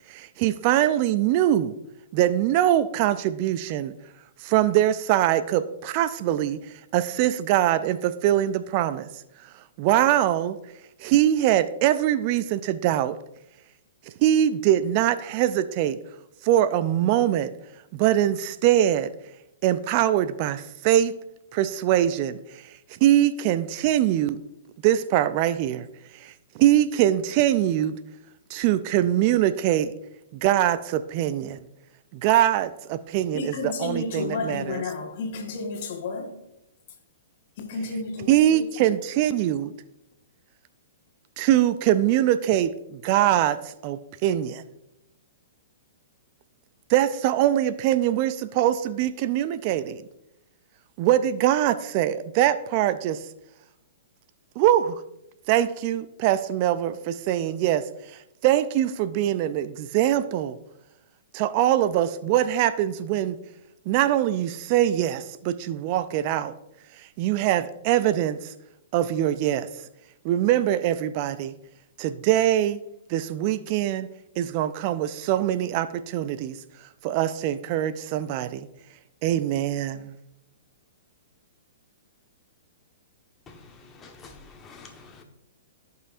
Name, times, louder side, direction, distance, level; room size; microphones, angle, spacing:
voice 1, 0.1-1.7 2.1-3.9 4.4-6.6 6.9-9.1 9.4-10.6 11.0-13.2 14.2-16.0 16.4-17.5 17.9-19.1 19.6-21.2 21.5-24.4 24.8-25.9 26.1-28.0 28.5-29.9 30.3-31.6 32.1-34.8 38.3-39.7 41.4-44.6 46.9-50.0 51.0-53.3 54.6-55.0 55.5-60.6 61.3-63.4 63.9-66.5 67.0-68.5 68.9-69.7 70.2-71.5 72.0-72.8 73.1-74.1 74.4-76.6 77.0-78.7 79.2-80.2, right 12 dB, 45° right, 0.4 m, -23 dB
voice 2, 33.3-36.3 37.6-38.8, left 3 dB, 50° left, 1.5 m, -32 dB
voice 3, 83.5-85.2, left 4 dB, 20° left, 1.3 m, -48 dB
15.0 x 5.6 x 2.6 m
hypercardioid pair, 115°, 0 cm